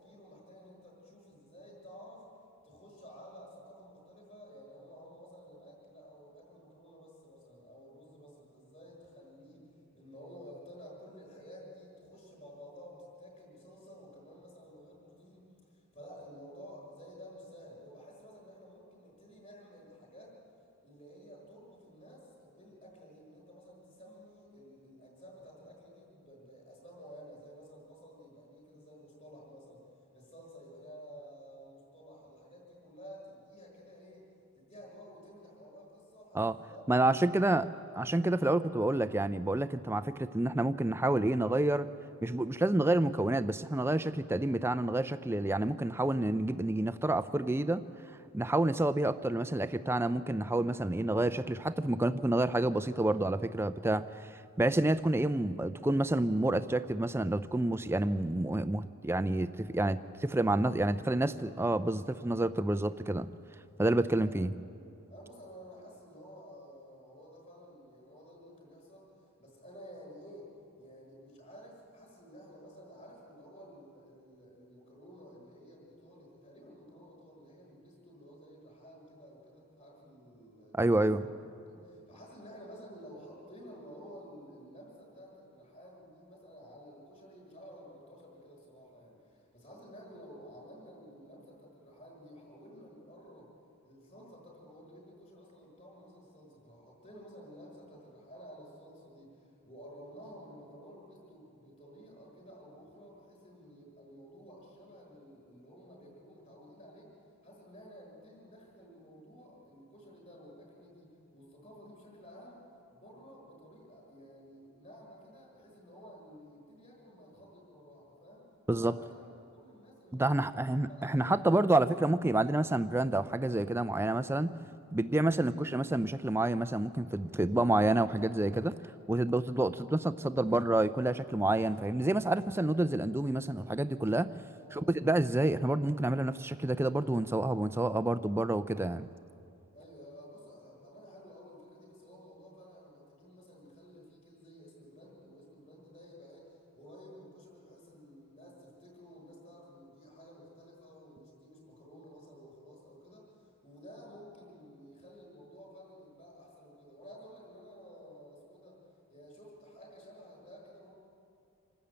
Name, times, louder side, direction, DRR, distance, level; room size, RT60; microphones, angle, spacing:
voice 1, 0.0-2.2 2.6-9.6 9.9-20.3 20.8-29.8 30.1-34.2 34.5-38.1 60.8-61.8 63.9-64.5 65.1-70.5 70.8-80.7 81.1-81.3 81.6-93.5 93.8-107.1 107.4-112.6 112.9-118.4 118.7-119.2 119.5-121.8 134.5-134.9 139.7-158.7 159.1-160.9, equal, 30° left, -1 dB, 6.6 m, -53 dB
voice 2, 36.9-37.6 38.0-41.9 42.2-47.8 48.3-63.3 63.8-64.5 80.8-81.2 118.7-118.9 120.1-124.5 124.9-128.7 129.1-134.3 134.7-139.1, right 1 dB, 10° right, 12 dB, 0.4 m, -29 dB
26.5 x 12.5 x 8.8 m, 2.6 s
head